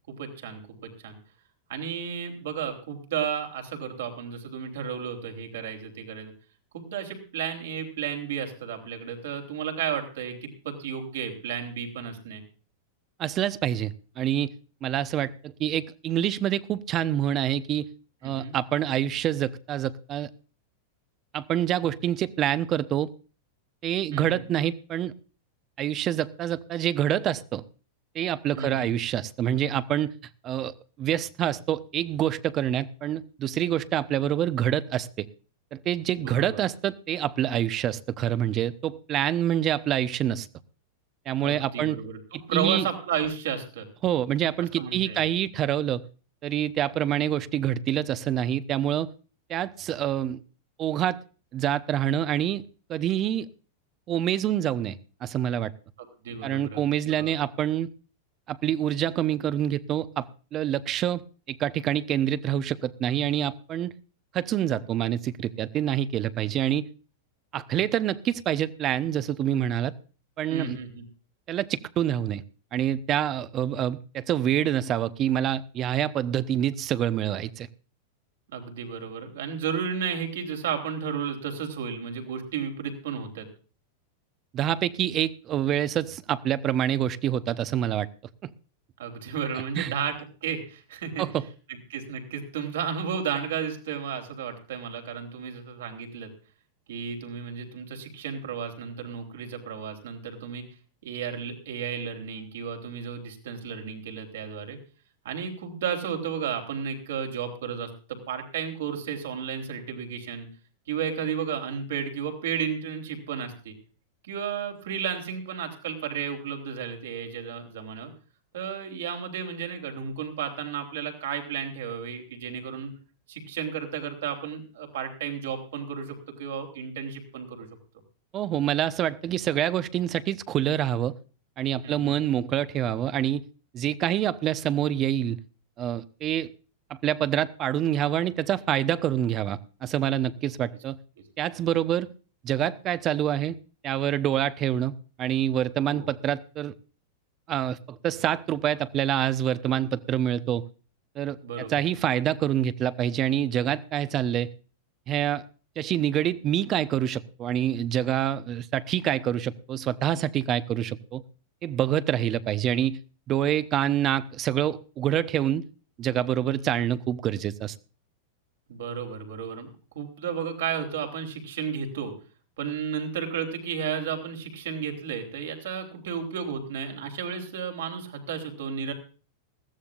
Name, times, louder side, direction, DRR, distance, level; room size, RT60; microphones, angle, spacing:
voice 1, 0.2-1.2 1.7-6.3 6.7-12.4 18.2-18.5 24.1-24.5 28.5-28.9 36.2-36.6 41.4-43.9 44.8-45.2 56.2-57.3 70.5-71.0 78.5-83.5 89.0-91.2 91.7-96.3 96.9-100.6 101.0-104.8 105.2-110.5 110.9-113.7 114.3-118.1 118.5-122.9 123.3-127.7 131.8-132.2 145.8-146.1 151.4-151.8 166.4-166.6 168.7-172.1 172.6-178.9, right 7 dB, 75° right, 3 dB, 3.5 m, -33 dB
voice 2, 13.2-14.5 14.8-17.9 18.2-20.3 21.3-23.1 23.8-25.1 25.8-27.6 28.1-30.1 30.4-35.3 35.7-40.5 41.3-42.0 42.3-42.9 44.0-46.0 46.4-49.1 49.5-50.4 50.8-51.2 51.5-52.6 52.9-53.5 54.1-55.0 55.2-55.7 56.4-57.9 58.5-60.3 60.5-61.2 61.5-63.9 64.3-66.9 67.5-69.9 70.4-70.8 71.5-72.4 72.7-77.7 84.5-88.1 88.4-88.5 89.7-89.9 91.2-91.4 128.3-131.1 131.6-133.4 133.7-135.4 135.8-136.5 136.9-141.0 141.4-142.1 142.4-143.6 143.8-146.7 147.5-150.6 151.1-154.5 155.1-155.4 155.8-161.2 161.6-163.0 163.3-165.6 166.0-167.7, right 11 dB, 35° right, 14 dB, 0.9 m, -26 dB
20.5 x 14.5 x 2.5 m, 0.37 s
hypercardioid pair, 120°, 0 cm